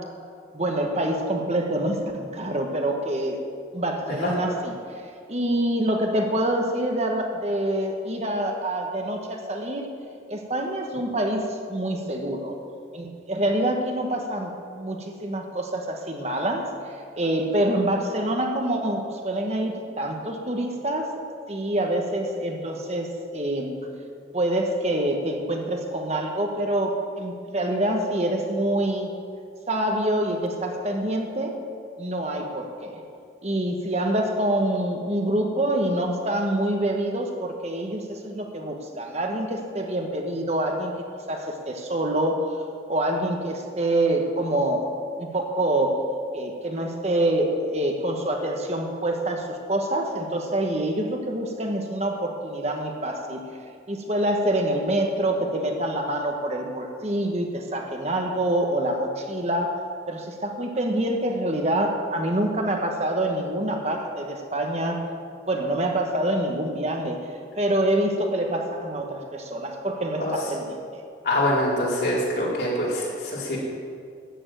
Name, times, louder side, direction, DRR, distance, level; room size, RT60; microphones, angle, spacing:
voice 1, 0.5-3.4 3.7-4.8 5.3-9.9 10.3-12.6 12.9-16.7 17.2-23.8 24.3-29.1 29.7-31.6 32.0-33.0 33.4-40.9 41.3-42.4 42.9-44.9 45.2-46.0 46.3-53.4 53.9-59.8 60.1-65.0 65.5-71.0, right 1 dB, 35° right, 2 dB, 1.2 m, -26 dB
voice 2, 71.2-73.6, left 1 dB, 60° left, -5 dB, 3.9 m, -24 dB
13.5 x 7.1 x 9.0 m, 2.3 s
head